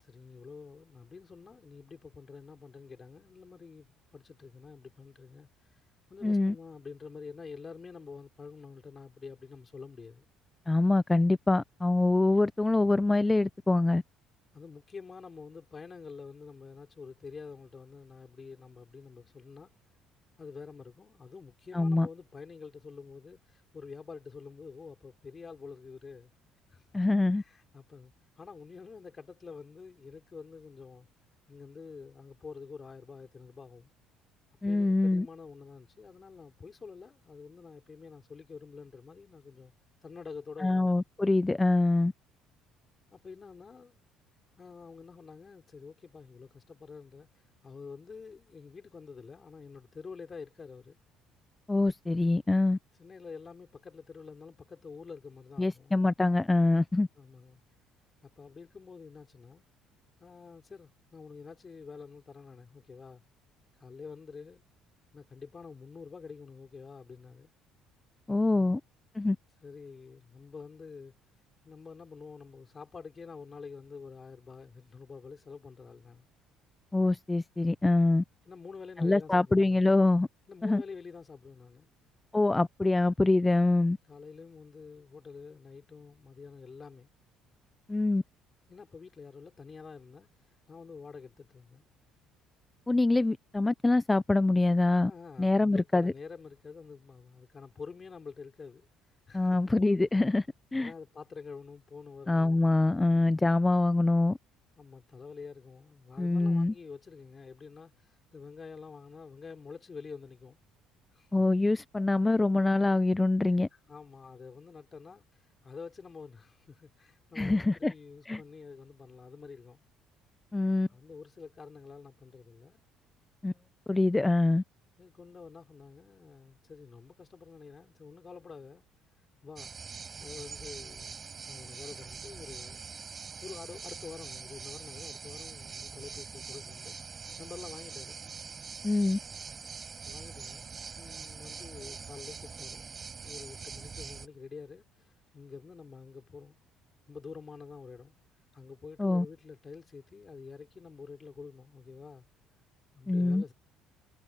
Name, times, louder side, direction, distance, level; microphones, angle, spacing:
voice 1, 0.0-5.5 6.1-10.3 14.5-19.7 20.4-26.3 26.7-31.1 31.5-33.9 34.6-39.7 40.0-41.0 43.1-44.0 44.6-47.3 47.6-51.0 53.0-56.0 57.2-57.6 58.2-59.6 60.2-63.2 63.8-64.6 65.1-67.5 69.6-71.1 71.6-76.3 78.4-80.0 80.5-81.9 84.1-87.1 88.7-90.3 90.7-91.8 95.0-98.9 99.3-99.7 100.8-102.7 104.8-110.6 111.1-111.4 113.7-115.2 115.6-119.8 120.9-122.8 125.0-128.8 129.4-129.7 130.2-132.8 133.4-137.0 137.4-138.2 140.0-140.7 141.0-142.8 143.2-146.6 147.1-148.1 148.5-152.2 152.9-153.5, left 5 dB, 35° left, 5.3 m, -48 dB
voice 2, 6.2-6.5 10.7-14.0 21.7-22.1 26.9-27.4 34.6-35.3 40.6-42.1 51.7-52.8 55.6-57.1 68.3-68.8 69.1-69.4 76.9-78.2 79.0-80.3 80.6-80.8 82.3-84.0 87.9-88.2 92.9-95.1 95.4-96.1 99.3-100.5 100.7-100.9 102.3-104.4 106.2-106.7 111.3-113.7 117.4-117.9 118.3-118.4 120.5-120.9 123.4-123.5 123.9-124.6 138.8-139.2 149.0-149.3 153.1-153.4, left 2 dB, 15° left, 0.7 m, -25 dB
sound 1, 129.6-144.3, right 5 dB, 35° right, 7.0 m, -43 dB
supercardioid pair, 70°, 0 cm